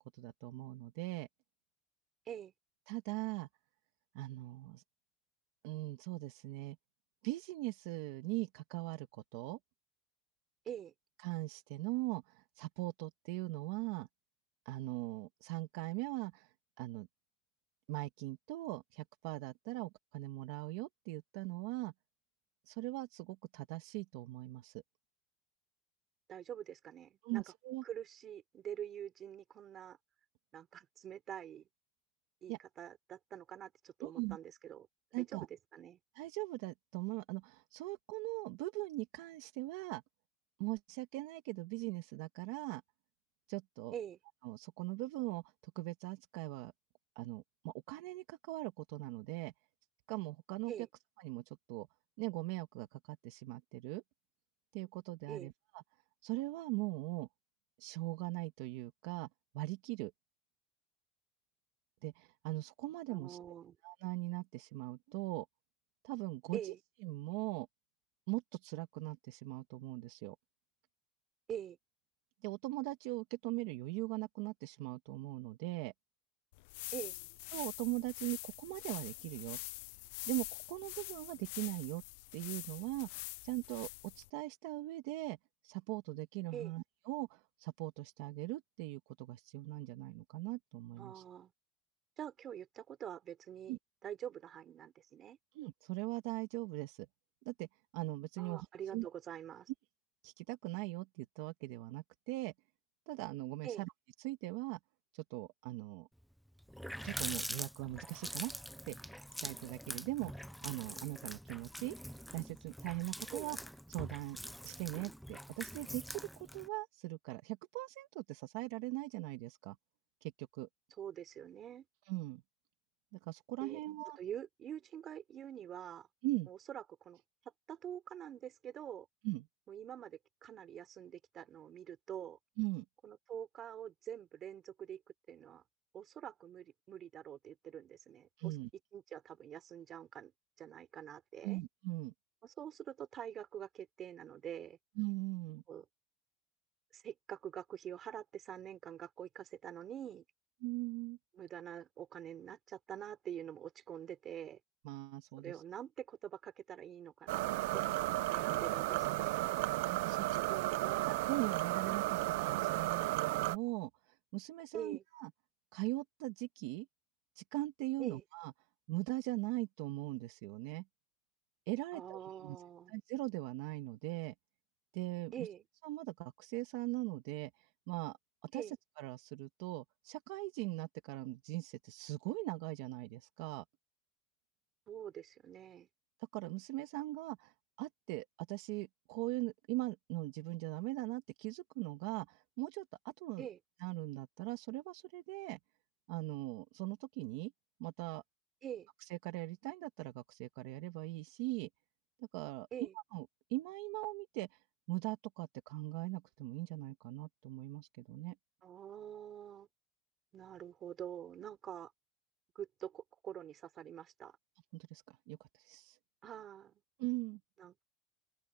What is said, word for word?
ことだと思うので。ええ。ただ、あの、うん、そうですね、ビジネスに関わることええ。関してのサポートっていうのは、あの、さんかいめは、あの、前金とひゃくパーだったらお金もらうよって言ったのは、それはすごく正しいと思います。大丈夫ですかね？うん、なんかそれは苦しんでる友人にこんな、なんか冷たい言いいや。方だったのかなってちょっと思ったうん。んですけど、なんか、大丈夫ですかね？大丈夫だと思う。あの、そこの部分に関しては、申し訳ないけどビジネスだから、ちょっと、ええ。あの、そこの部分を特別扱いは、あの、ま、お金に関わることなので、しかも他のおええ。客様にもちょっと、ね、ご迷惑がかかってしまってるっていうことであれええ。ば、それはもうしょうがないというか、割り切る。で、あの、そこまであもしてあ。なあなあになってしまうと、多分ご自ええ。身も、もっと辛くなってしまうと思うんですよ。ええ。で、お友達を受け止める余裕がなくなってしまうと思うのでええ。と、お友達にここまではできるよ、でもここの部分はできないよっていうのは、ちゃんとお伝えした上で、サポートできるええ。範囲をサポートしてあげるっていうことが必要なんじゃないのかなと思いましああ。じゃあ、今日言ったことは別うん。に大丈夫な範囲なんですね。うん、それは大丈夫です。だって、あの、別におああ、あり話もがとうございます。うん、聞きたくないよって言ったわけではなくて、ただ、あの、ごめん、ええ。サロンについては、ちょっと、あの、ちょっともう予約は難しいかなって伝えただけで、でも、あの、あなたの気持ち、大切大変なことはええ。相談してねって、私ができることはするから、ひゃくパーセントって支えられないじゃないですか、結局。そうですよね。うん。だからそこら辺で、あはと、ゆ友人が言うには、うん。おそらくこのたったとおかなんですけど、うん。もう今までかなり休んできたのを見ると、うん。このとおかを全部連続で行くっていうのは、おそらく無理無理だろうって言ってるんですね。おすうん。いちにちは多分休んじゃうんかんじゃないかなって。うん、うん。ま、そうすると退学が決定なのでうんうん。こうせっかく学費を払ってさんねんかん学校行かせたのにうーん。無駄なお金になっちゃったなっていうのも落ち込んでて、まあ、そうそれをです。なんて言葉かけたらいいのかなって悩んでるんですね。自分が手に入れられなかったかもしれないけれども、娘さんがええ。通った時期、時間っていうのええ。は無駄じゃないと思うんですよね。得らあれたものは絶あ。対ゼロではないので、で、娘ええ。さんまだ学生さんなので、まあ、私たええ。ちからすると、社会人になってからの人生ってすごい長いじゃないですか。そうですよね。だから娘さんがあって、私こういう、今の自分じゃダメだなって気づくのが、もうちょっと後にええ。なるんだったら、それはそれで、あの、その時にまたええ。学生からやりたいんだったら学生からやればいいし、だから今ええ。の今今を見て、無駄とかって考えなくてもいいんじゃないかなと思いますけどね。ああ、なるほど。なんか、ぐっとこ心に刺さりました。あ、ほんとですか。良かったです。はい。うん。なん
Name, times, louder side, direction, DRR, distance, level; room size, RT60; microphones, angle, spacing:
voice 1, 0.1-1.3 2.9-3.5 4.1-4.8 5.6-6.8 7.2-9.6 11.2-14.1 14.7-16.5 16.8-17.1 17.9-21.9 22.7-24.8 27.2-27.8 32.5-32.6 34.0-34.4 35.1-35.5 36.2-40.0 40.6-42.8 43.5-43.9 44.4-46.7 47.2-49.5 50.1-50.7 51.2-51.9 52.2-54.0 54.7-55.8 56.2-57.3 57.8-59.3 59.5-60.1 62.0-63.4 63.8-65.5 66.0-66.7 67.0-67.7 68.3-70.4 72.4-75.9 77.5-79.6 80.3-82.0 82.3-83.9 84.2-85.4 85.6-91.2 93.7-93.8 95.6-97.1 97.5-97.7 97.9-98.7 98.9-99.1 100.2-102.5 103.1-103.9 104.2-104.8 105.1-106.1 107.0-108.5 108.8-110.3 110.6-112.0 112.3-113.6 113.9-114.4 114.6-119.8 120.2-120.7 122.1-122.4 123.1-124.2 126.2-126.5 129.2-129.5 132.6-132.9 138.4-138.7 141.4-142.1 145.0-145.6 150.6-151.2 154.8-155.6 159.9-165.3 165.7-166.9 167.4-168.5 168.9-170.8 171.7-172.6 172.9-174.3 174.9-175.5 175.8-177.5 177.9-178.2 178.4-178.6 179.0-183.6 186.3-187.5 187.8-193.5 193.8-195.6 196.1-197.5 197.8-198.2 199.0-201.7 202.3-203.3 203.5-204.6 204.9-208.4 214.7-216.0 217.0-217.4, right 20 dB, 70° right, 1.7 m, -40 dB
voice 2, 26.3-27.4 27.8-30.0 30.5-31.7 32.4-34.9 35.1-35.5 35.7-36.0 43.9-44.2 50.7-50.9 55.3-55.5 63.1-63.8 66.5-66.8 71.5-71.8 76.9-77.2 86.5-86.7 91.0-91.5 92.2-93.8 94.0-95.4 98.4-99.7 103.6-103.8 113.3-113.5 121.0-121.8 123.6-123.8 124.2-126.1 126.5-127.2 127.7-129.1 129.7-132.4 133.0-135.0 135.3-135.6 135.9-138.5 138.9-140.3 140.6-141.6 142.4-144.8 145.7-145.8 146.9-150.2 151.4-154.6 155.4-157.9 158.3-159.5 164.7-165.0 168.0-168.2 171.9-172.9 175.3-175.7 178.5-178.7 184.9-185.9 193.4-193.6 198.6-198.9 202.7-202.9 208.6-209.7 210.3-211.9 212.5-214.4 216.2-216.8 217.6-217.8, right 10 dB, 30° right, 4.7 m, -46 dB
sound 1, 76.5-84.3, left 21 dB, 80° left, 0.6 m, -45 dB
Water tap faucet, 106.2-106.3 106.6-116.7, equal, ahead, 0.7 m, -45 dB
sound 2, 157.3-163.6, right 19 dB, 85° right, 0.6 m, -34 dB
open air
cardioid pair, 170°, 0 cm